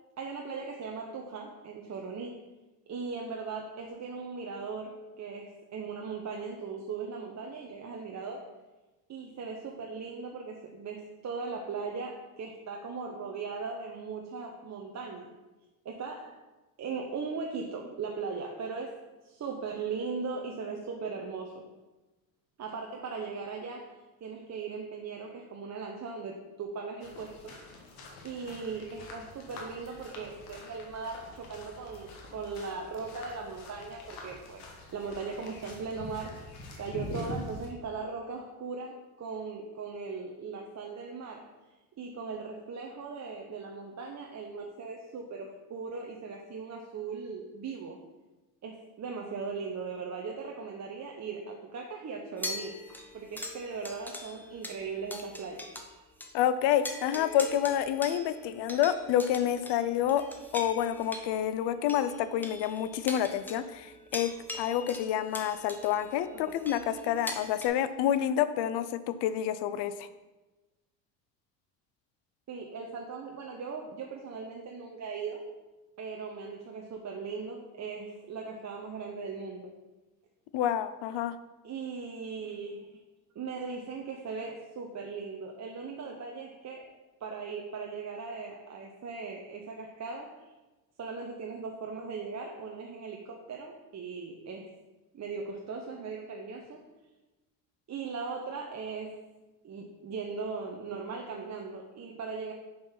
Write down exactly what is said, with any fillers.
Hay una playa que se llama Tuja, en Choroní, y en verdad eso tiene un mirador que es en una montaña, tú subes la montaña y llegas al mirador y se ve súper lindo porque se- ves toda la playa que está como rodeada de mucha montaña. Está en un huequito la playa, pero es súper lindo y se ve súper hermoso. Aparte, para llegar allá tienes que ir en Peñero, que es como una lancha donde tú pagas el puesto. Y está súper lindo porque ves el mar chocando con, con la roca de la montaña, porque pues, la montaña como está en pleno mar, cayó toda, entonces está la roca oscura con, con el- la sal del mar. Y con el reflejo de, de la montaña, el mar se ve súper oscuro y se ve así un azul vivo. Es demasiado lindo, de verdad. Yo te recomendaría ir a Tucacas y a Choroní, porque es que de verdad son increíbles esas playas. Ah, ok, ajá, porque bueno, igual investigando lo que me salió, o bueno, como que el lugar que más destacó y me llamó muchísimo la atención es algo que se llama Salto Ángel. Creo que es una cascada, o sea, se ve muy lindo, pero no sé tú qué digas sobre ese. Sí, el Salto Ángel, bueno, yo, yo personalmente nunca he ido, pero me han dicho que es súper lindo, es la cascada más grande del mundo. Wow, ajá. Y me dicen que se ve súper lindo. El único detalle es que para ir, para llegar a, a ese, esa cascada, solamente tienes dos formas de llegar. Una es en helicóptero y es medio costoso, es medio cariñoso. Y la otra es y- yendo normal, caminando. Y para llegar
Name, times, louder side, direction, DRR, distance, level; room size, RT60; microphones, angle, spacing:
voice 1, 0.2-2.4 2.9-8.4 9.1-15.3 15.8-16.4 16.8-21.7 22.6-27.5 28.2-34.7 34.9-36.5 36.8-41.5 42.0-48.0 48.6-52.8 53.1-55.7 66.5-66.6 72.5-75.4 76.0-79.7 81.6-83.0 83.3-86.9 87.2-90.3 91.0-94.7 95.1-96.8 97.9-99.2 99.6-102.5, right 4 dB, 35° right, 0 dB, 1.0 m, -39 dB
sound 1, 27.0-37.7, left 2 dB, 90° left, 1.6 m, -45 dB
sound 2, 52.4-55.9 56.2-56.3 56.7-67.7, left 1 dB, 5° left, 1.0 m, -43 dB
voice 2, 56.3-60.2 60.5-70.1 80.5-81.4, left 10 dB, 65° left, 13 dB, 0.6 m, -28 dB
5.3 x 5.3 x 5.7 m, 1.1 s
supercardioid pair, 80°, 44 cm